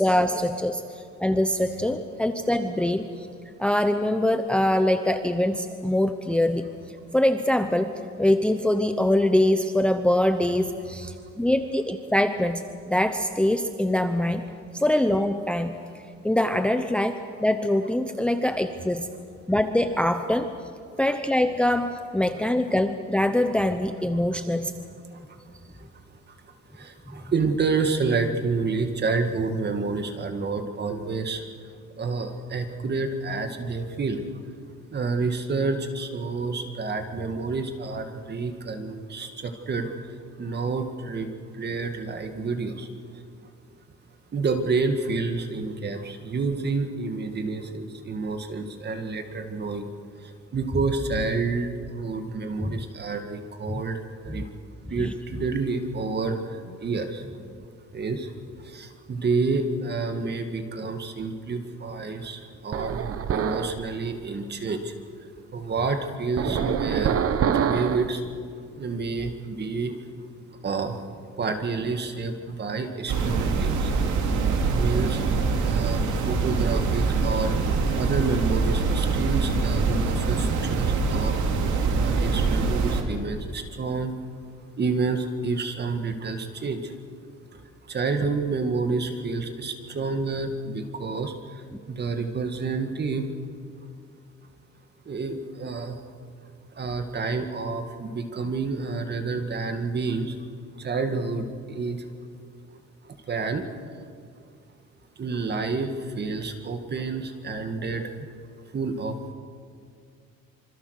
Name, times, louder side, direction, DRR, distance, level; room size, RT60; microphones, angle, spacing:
voice 1, 0.0-3.1 3.6-6.7 7.1-7.9 8.2-14.4 14.7-15.8 16.2-19.1 19.5-20.5 21.0-24.7 52.6-52.7 53.7-53.8 54.3-54.4 55.0-55.1, left 1 dB, 5° left, 8 dB, 0.8 m, -23 dB
voice 2, 26.8-31.4 32.0-34.2 34.9-39.9 40.4-41.3 41.5-42.9 44.3-49.9 50.5-54.5 54.9-56.4 56.8-57.2 57.9-58.3 58.7-64.9 65.5-67.2 67.5-68.2 68.8-70.0 70.6-71.0 71.4-73.9 74.7-75.2 75.7-77.6 78.0-81.3 82.0-84.1 84.8-86.9 87.9-91.3 91.9-93.3 95.1-96.0 96.8-100.3 100.8-102.0 103.3-103.6 105.2-108.1 108.7-109.3, right 4 dB, 35° right, 7 dB, 2.0 m, -29 dB
sound 1, 62.7-63.8 66.4-68.1, right 8 dB, 50° right, 1.1 m, -25 dB
sound 2, 73.1-83.0, right 4 dB, 75° right, 2.8 m, -24 dB
26.0 x 25.0 x 6.6 m, 2.3 s
cardioid pair, 140°, 30 cm